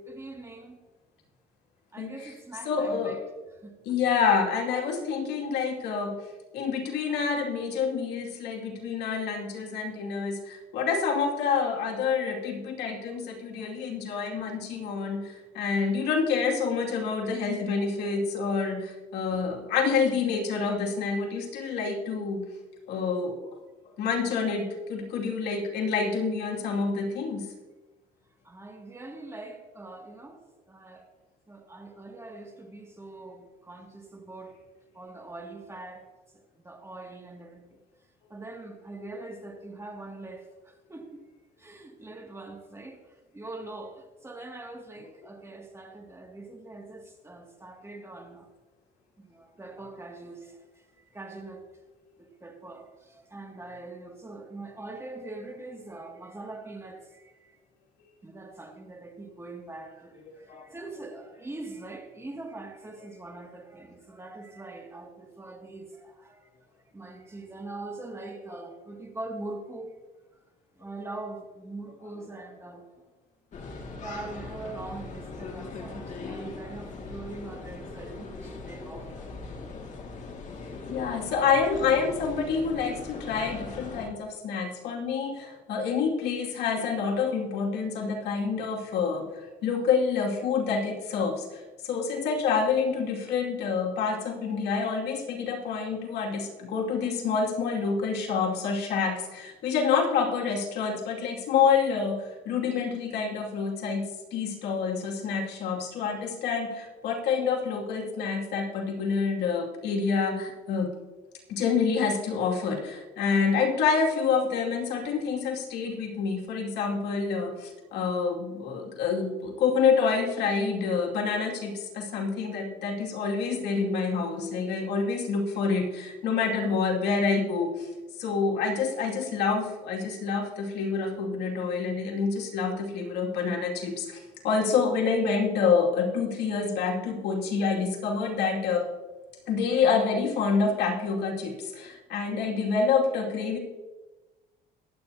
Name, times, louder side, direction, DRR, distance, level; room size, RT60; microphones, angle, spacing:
voice 1, 0.1-0.8 1.9-3.2 3.6-3.8 19.3-19.4 28.4-30.4 30.7-31.0 31.5-34.6 34.9-36.1 36.6-37.6 38.3-41.2 41.6-43.0 43.3-48.5 49.2-51.6 52.2-57.6 58.2-66.5 66.9-69.9 70.8-72.8 74.0-79.3 80.6-80.8 101.7-101.8, right 2 dB, 15° right, 1 dB, 2.3 m, -42 dB
voice 2, 2.0-2.3 2.6-3.2 3.9-6.2 6.5-22.5 22.9-23.4 24.0-27.5 60.5-60.7 80.9-111.0 111.5-127.9 128.2-138.9 139.5-143.6, left 5 dB, 80° left, -1 dB, 2.5 m, -27 dB
sound 1, 73.5-84.1, left 3 dB, 45° left, 2.2 m, -40 dB
22.0 x 8.7 x 2.8 m, 1.2 s
cardioid pair, 110°, 17 cm